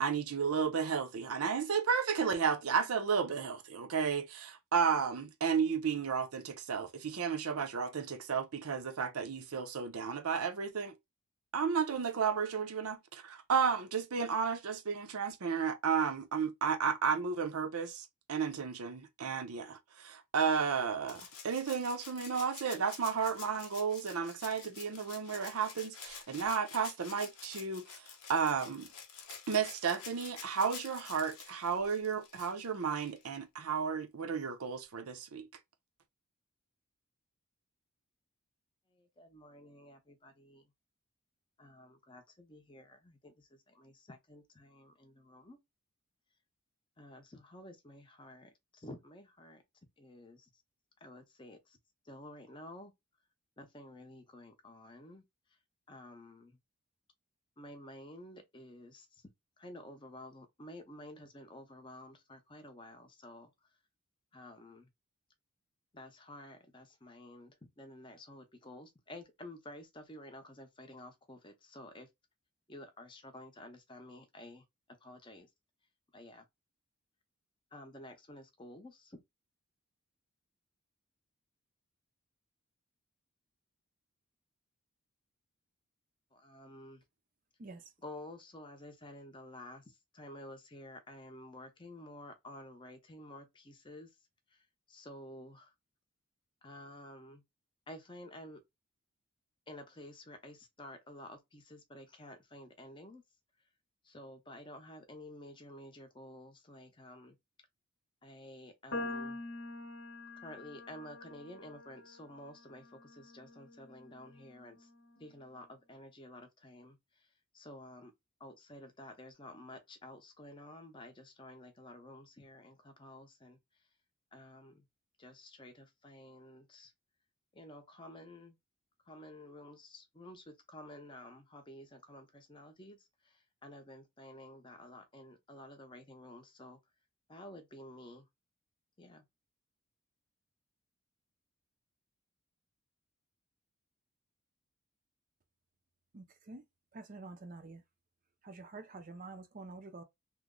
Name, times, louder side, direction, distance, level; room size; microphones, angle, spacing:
voice 1, 0.0-10.9 11.5-28.9 29.5-35.5, right 6 dB, 80° right, 0.6 m, -33 dB
Rattle (instrument), 21.1-33.4 34.8-34.9, left 7 dB, 90° left, 0.8 m, -50 dB
voice 2, 38.9-40.7 41.6-45.6 47.0-49.6 50.0-50.6 51.0-51.8 52.0-52.9 53.6-55.6 55.9-56.6 57.6-59.3 59.6-63.8 64.3-64.9 65.9-72.1 72.7-74.6 75.0-75.5 76.1-76.4 77.7-79.2 86.3-87.0 88.0-94.2 94.5-95.7 96.6-97.4 97.9-98.6 99.7-103.2 104.0-107.4 108.2-109.4 110.4-114.9 115.2-118.1 118.4-123.9 124.3-124.9 125.2-126.9 127.5-128.6 129.0-136.8 137.3-138.3 139.0-139.3, left 1 dB, 20° left, 0.6 m, -51 dB
voice 3, 87.6-87.9 146.1-146.6 146.9-147.8 148.4-150.0, right 3 dB, 35° right, 0.5 m, -48 dB
sound 1, 108.9-115.2, left 2 dB, 60° left, 0.8 m, -46 dB
3.0 x 2.0 x 3.7 m
head